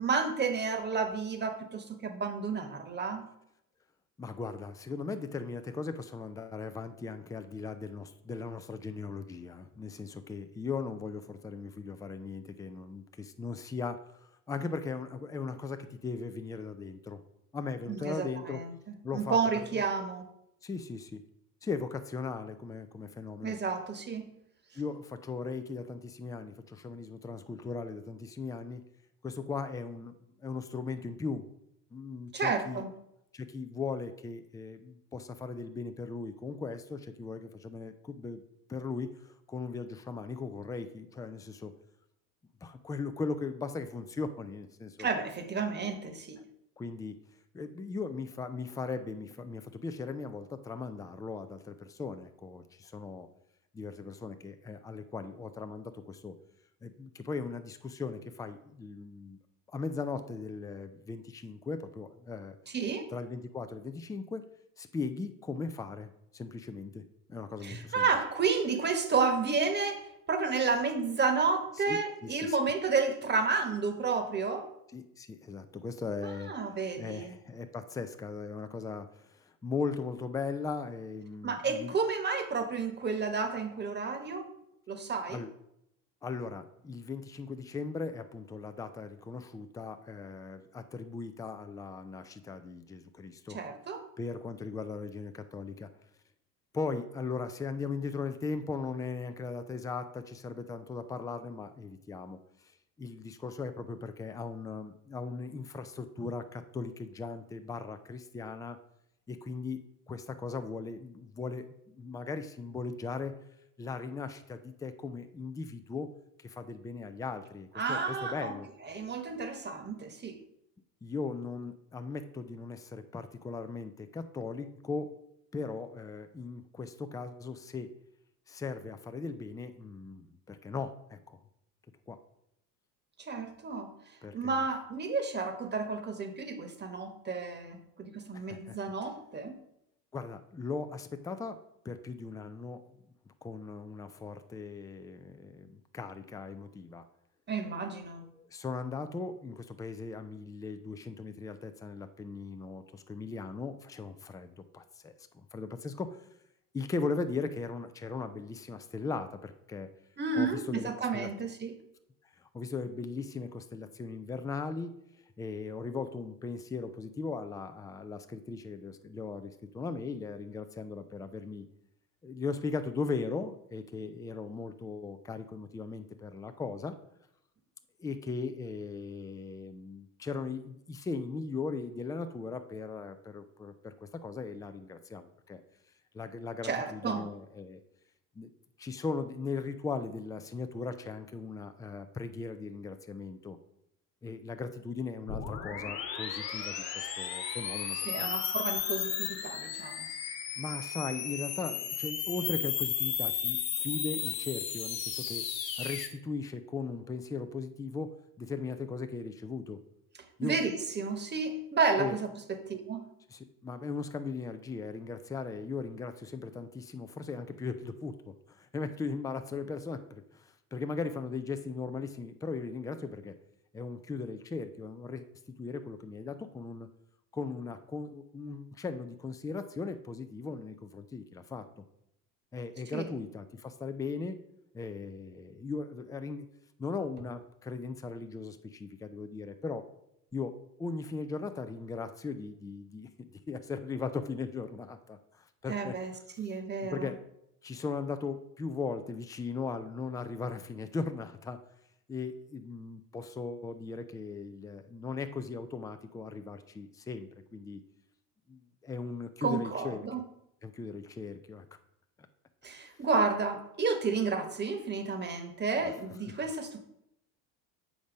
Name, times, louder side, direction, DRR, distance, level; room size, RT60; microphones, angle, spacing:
voice 1, 0.0-3.2 17.9-18.7 19.1-20.3 23.4-24.3 32.3-32.9 45.0-46.4 62.7-63.1 67.6-74.7 76.2-77.3 81.4-84.5 84.9-85.4 93.5-94.0 117.7-118.5 118.8-120.4 133.2-133.9 134.3-139.6 147.5-148.3 160.2-161.7 186.6-187.3 198.0-200.1 210.4-212.3 212.6-213.1 232.9-233.0 245.7-246.1 246.4-247.1 259.4-260.2 262.6-266.8, right 4 dB, 20° right, 8 dB, 1.2 m, -31 dB
voice 2, 4.2-17.2 17.5-18.6 19.0-19.8 20.6-21.2 21.6-23.5 24.7-28.8 29.2-30.1 30.4-31.4 31.9-32.8 33.3-38.4 38.7-41.7 42.6-45.1 45.8-45.9 46.8-47.2 47.5-53.3 53.7-56.3 56.8-59.4 59.7-62.5 63.1-64.4 64.8-67.0 67.3-68.1 71.8-72.6 74.9-76.5 77.0-81.9 85.3-85.5 86.2-93.6 94.2-95.9 96.7-102.7 103.0-108.8 109.3-113.3 113.8-116.1 116.4-118.7 121.0-125.1 125.5-127.9 128.5-131.4 132.1-132.2 134.2-134.6 138.3-138.8 140.1-142.8 143.3-147.0 148.3-156.2 156.7-159.9 160.4-161.3 162.4-165.0 165.4-171.7 172.2-176.9 178.0-185.6 186.1-187.8 188.4-188.5 188.8-193.6 194.2-198.3 200.6-205.5 205.8-208.1 208.4-209.8 210.4-210.6 212.0-212.2 213.3-223.4 223.7-225.3 225.6-226.9 227.3-231.7 232.5-234.4 234.7-236.5 236.8-239.8 240.3-246.0 246.8-247.2 247.6-251.6 252.1-257.8 258.5-260.1 260.6-261.7 262.7-263.0 265.8-265.9 266.3-266.4, left 4 dB, 10° left, 9 dB, 0.4 m, -38 dB
sound 1, 195.3-206.1, left 9 dB, 80° left, 1.3 m, -34 dB
7.2 x 5.2 x 5.1 m, 0.78 s
hypercardioid pair, 80°, 49 cm